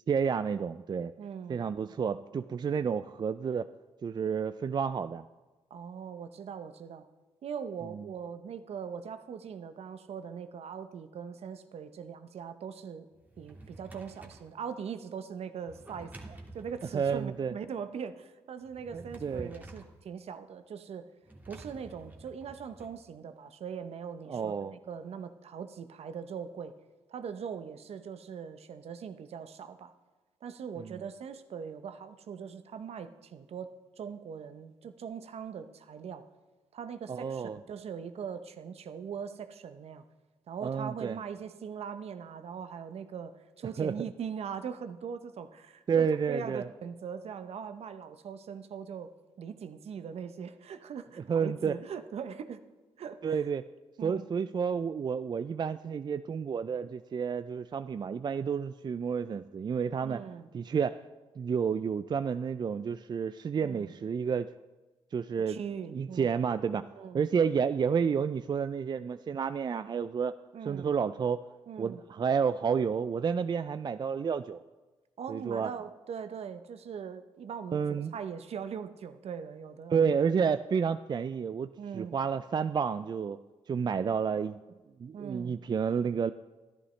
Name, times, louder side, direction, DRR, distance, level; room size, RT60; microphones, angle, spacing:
voice 1, 0.1-1.1 1.5-3.7 4.0-5.3 7.9-8.1 16.9-17.5 18.9-19.5 24.3-24.7 30.8-31.0 37.1-37.6 40.6-41.2 43.8-44.1 45.9-46.6 51.3-51.7 53.2-53.6 54.0-60.2 60.5-61.0 61.4-64.5 65.1-65.6 65.9-66.9 67.1-70.3 70.7-71.4 71.8-74.6 75.3-75.7 77.7-78.1 79.9-83.4 83.7-84.6 85.0-86.3, right 6 dB, 40° right, 12 dB, 0.3 m, -30 dB
voice 2, 1.2-1.6 5.7-7.1 7.4-13.1 13.4-16.1 16.5-21.1 21.5-24.5 24.9-26.7 27.1-29.9 30.4-36.3 36.7-40.0 40.5-49.1 49.4-52.6 53.0-53.4 54.0-54.2 60.0-60.5 63.6-63.9 65.5-66.3 66.9-67.2 70.5-71.0 71.7-72.0 75.2-80.0 81.8-82.2 85.1-85.6, right 7 dB, 70° right, 10 dB, 0.7 m, -41 dB
Drawer open or close, 13.2-14.5 15.6-17.3 18.6-20.0 21.3-22.9, right 2 dB, 15° right, 1.7 m, -49 dB
12.5 x 11.0 x 3.2 m, 1.2 s
supercardioid pair, 50°, 11 cm